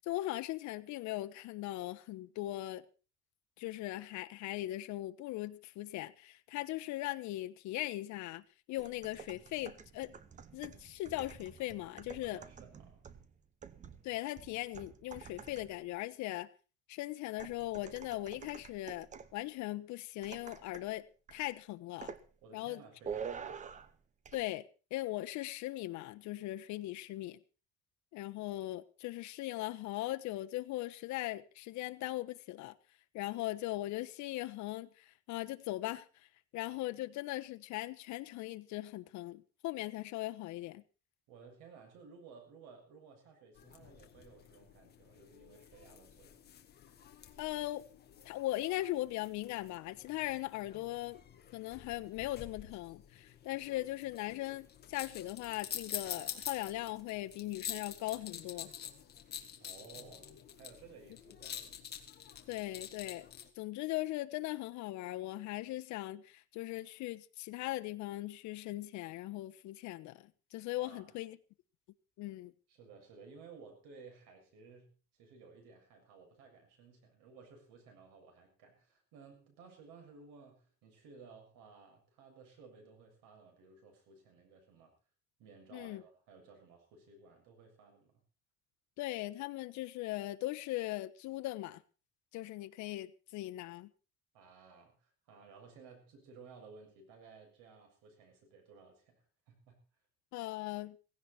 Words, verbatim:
就我好像生前并没有看到很多，就是海海里的生物不如浮潜，它就是让你体验一下用那个水肺，呃，这是叫水肺吗？就是对它体验你用水肺的感觉，而且深潜的时候，我真的我一开始完全不行，因为我耳朵太疼了，然后我的天呐，谁呀？对，因为我是十米嘛，就是水底十米。然后就是适应了好久，最后实在时间耽误不起了，然后就我就心一横啊，就走吧，然后就真的是全全程一直很疼，后面才稍微好一点。我的天呐，就是如果如果如果下水，其他人也会有这种感觉吗？就是因为水压的作用。呃，他我应该是我比较敏感吧，其他人的耳朵可能还没有那么疼，但是就是男生下水的话，那个耗氧量会比女生要高很多。哦，还有这个因素在里面。对对，总之就是真的很好玩儿，我还是想就是去其他的地方去深潜，然后浮潜的，就所以我很推啊，荐。嗯是的，是的，因为我对海其实其实有一点害怕，我不太敢深潜。如果是浮潜的话，我还敢。那当时当时如果你去的话，它的设备都会发的吗？比如说浮潜那个什么面罩，还嗯。有还有叫什么呼吸管都会发的吗？对，他们就是都是租的嘛，就是你可以自己拿。啊啊，然后现在最最重要的问题，大概这样浮潜一次得多少钱？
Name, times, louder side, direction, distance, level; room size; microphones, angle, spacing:
voice 1, 0.1-2.8 3.6-8.4 8.7-10.1 10.5-12.4 14.0-16.5 16.9-19.1 19.3-21.0 21.3-22.1 22.5-22.8 24.3-24.6 24.9-27.4 28.1-32.7 33.1-36.1 36.5-40.8 47.4-47.9 48.2-51.2 51.5-58.7 62.5-63.3 63.6-70.2 70.5-71.4 72.2-72.5 85.7-86.0 89.0-91.8 92.3-93.9 100.3-101.0, left 17 dB, 65° left, 1.1 m, -39 dB
sound 1, 8.8-15.9 17.4-19.4 20.2-21.0 21.3-21.5 22.0-22.3 23.1-24.0 24.3-24.4, right 6 dB, 25° right, 0.8 m, -48 dB
voice 2, 12.2-13.1 22.4-23.6 41.3-46.4 59.6-61.6 70.8-71.2 72.7-84.9 85.4-88.2 94.3-99.8, right 5 dB, 85° right, 7.4 m, -57 dB
sound 2, 43.6-63.5, left 9 dB, 30° left, 1.8 m, -48 dB
17.0 x 16.0 x 4.3 m
cardioid pair, 165°, 31 cm